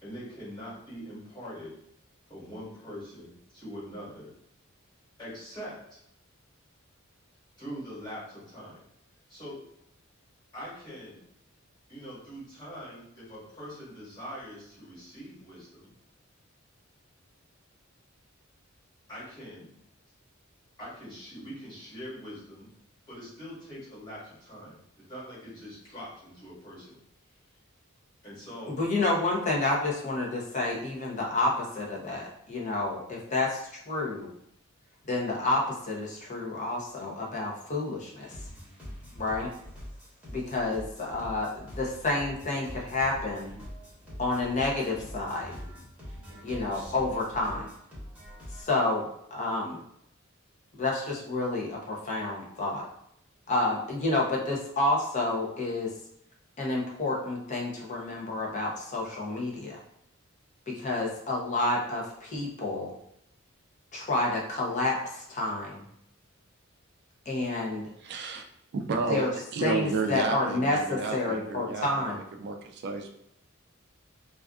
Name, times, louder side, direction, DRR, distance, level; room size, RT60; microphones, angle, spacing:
voice 1, 0.0-1.8 2.3-4.3 5.2-6.0 7.6-8.9 9.3-9.6 10.5-11.3 11.9-15.9 19.1-19.7 20.8-22.7 23.1-27.0 28.2-28.8, equal, 20° left, -10 dB, 1.2 m, -43 dB
voice 2, 28.7-34.3 35.1-38.3 39.2-39.5 40.3-43.5 44.2-45.5 46.4-47.7 48.6-49.8 50.8-52.8 53.5-55.9 56.6-59.8 60.7-62.9 63.9-65.8 67.3-67.8 69.1-69.3 69.6-72.2, left 2 dB, 35° left, -2 dB, 0.6 m, -29 dB
sound 1, 38.2-48.6, equal, 5° right, 1.0 m, -44 dB
voice 3, 68.0-68.4 68.7-69.3 69.5-73.1, right 4 dB, 55° right, 4 dB, 0.3 m, -32 dB
2.4 x 2.4 x 2.3 m, 0.73 s
head